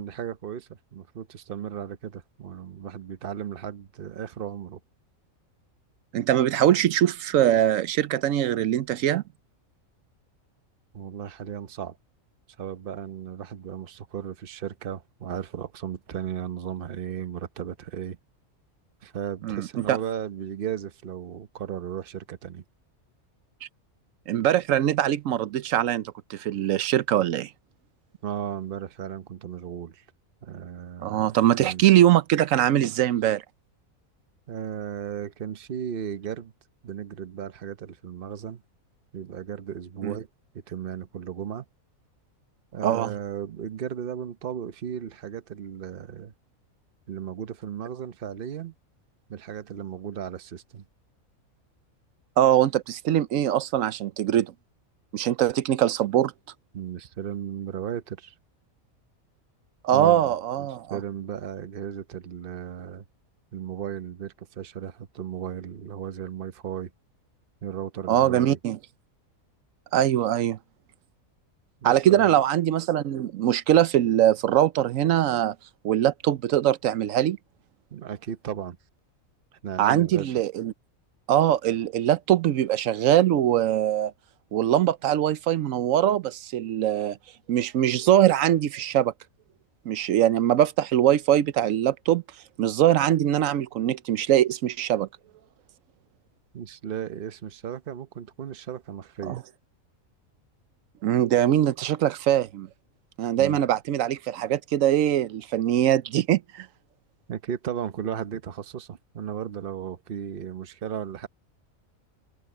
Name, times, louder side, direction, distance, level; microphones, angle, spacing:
voice 1, 0.0-4.8 10.9-12.0 12.6-18.2 19.0-22.6 28.2-30.0 30.4-32.0 34.5-36.5 36.8-38.6 39.1-40.3 40.7-41.7 42.7-46.3 47.1-48.7 49.3-50.9 56.7-58.3 59.9-63.0 63.5-66.9 67.6-68.6 71.8-72.4 77.9-78.8 79.6-80.4 96.5-99.4 103.4-103.6 107.3-111.3, right 9 dB, 45° right, 0.9 m, -35 dB
voice 2, 6.1-9.2 19.4-20.0 24.3-27.5 31.0-33.4 40.0-40.2 42.8-43.1 52.4-54.5 55.1-56.3 59.8-61.0 68.1-68.8 69.9-70.6 71.8-75.5 75.8-77.4 79.8-80.7 81.3-84.1 84.5-87.2 87.5-89.1 89.9-92.2 92.6-95.1 99.3-99.4 101.0-102.7 103.2-106.7, right 11 dB, 75° right, 1.0 m, -22 dB
omnidirectional pair, 1.4 m